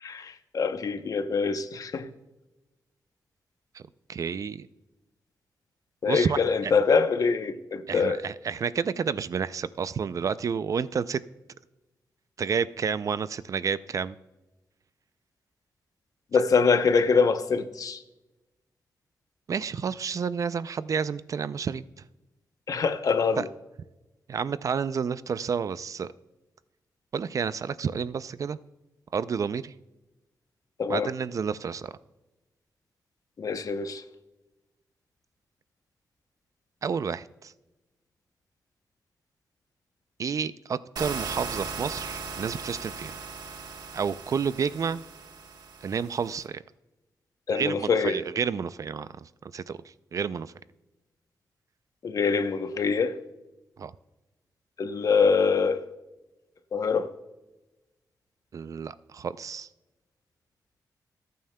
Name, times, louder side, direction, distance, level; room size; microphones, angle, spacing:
voice 1, 0.0-2.1 6.0-8.2 16.3-18.0 22.7-23.4 30.8-31.1 33.4-34.0 47.5-48.1 52.0-53.1 54.8-55.8 56.7-57.1, left 5 dB, 55° left, 0.8 m, -24 dB
voice 2, 4.1-4.7 6.1-6.7 7.9-11.2 12.4-14.2 16.3-16.4 19.5-22.0 23.4-23.5 24.3-26.1 27.1-28.6 29.1-29.7 30.9-31.9 36.8-37.5 40.2-43.2 43.9-45.0 45.8-46.6 47.5-50.5 53.8-53.9 58.5-59.7, right 6 dB, 50° right, 0.4 m, -30 dB
sound 1, 41.0-46.5, right 5 dB, 75° right, 1.4 m, -38 dB
21.0 x 9.3 x 2.2 m
wide cardioid pair, 105°, 7 cm